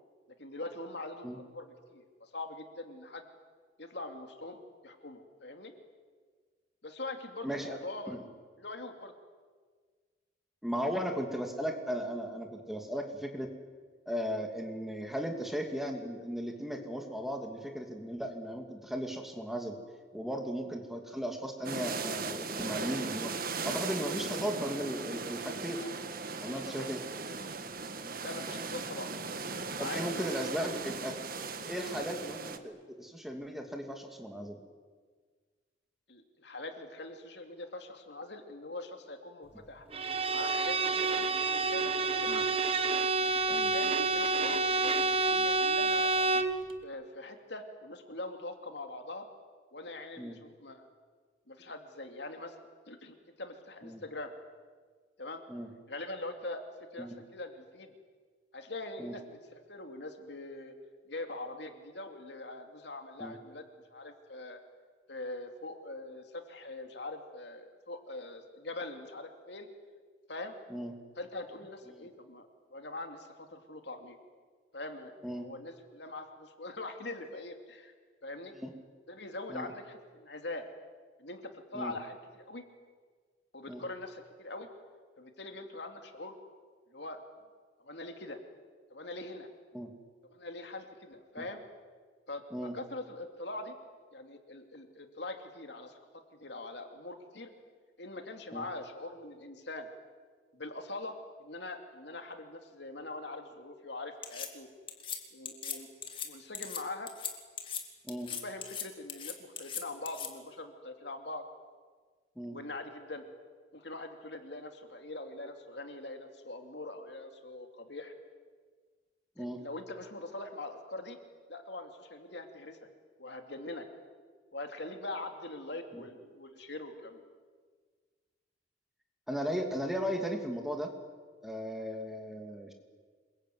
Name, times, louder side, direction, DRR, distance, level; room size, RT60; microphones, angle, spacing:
voice 1, 0.4-3.3 3.8-5.7 6.8-8.2 8.6-9.1 25.8-25.9 26.3-26.9 28.2-29.1 29.8-30.3 30.6-30.8 36.1-39.9 40.3-42.5 43.5-46.2 46.8-49.3 49.7-50.9 51.5-52.6 52.9-54.3 55.2-55.4 55.9-56.6 56.9-57.9 58.5-60.7 61.1-64.6 65.1-69.7 70.3-70.6 71.2-74.2 74.7-77.9 78.2-78.5 79.1-80.7 81.2-82.6 83.5-84.7 85.2-86.3 86.9-87.2 87.8-88.4 88.9-89.5 90.3-91.6 92.3-93.7 94.1-96.0 96.3-97.5 98.0-99.9 100.5-104.7 105.3-105.9 106.2-107.1 108.4-111.4 112.5-113.2 113.7-118.1 119.4-121.2 121.5-122.8 123.2-123.9 124.5-127.2, left 2 dB, 65° left, 5 dB, 2.8 m, -43 dB
voice 2, 7.4-7.8 8.1-8.2 10.6-13.5 14.1-19.7 20.1-23.3 23.6-25.8 26.4-27.0 29.8-31.2 31.7-34.6 42.3-42.4 43.5-43.7 50.2-50.4 53.8-54.0 55.5-55.7 57.0-57.2 59.0-59.1 63.2-63.4 70.7-70.9 75.2-75.5 78.5-78.7 79.5-79.7 81.7-81.9 83.7-83.8 89.7-89.9 92.5-92.7 98.5-98.7 108.0-108.3 112.4-112.6 119.4-119.6 125.9-126.0 129.3-130.9 131.4-132.7, equal, ahead, 3 dB, 2.7 m, -36 dB
sound 1, 21.6-32.6, right 4 dB, 50° right, 1.6 m, -38 dB
Bowed string instrument, 39.9-46.6, right 3 dB, 30° right, 1.3 m, -28 dB
sound 2, 104.2-104.5 104.9-105.2 105.4-105.8 106.0-106.3 106.5-106.8 107.1-107.3 107.6-107.8 108.1-108.8 109.1-110.3, left 8 dB, 25° left, 2.6 m, -38 dB
27.0 x 22.5 x 9.5 m, 1.5 s
head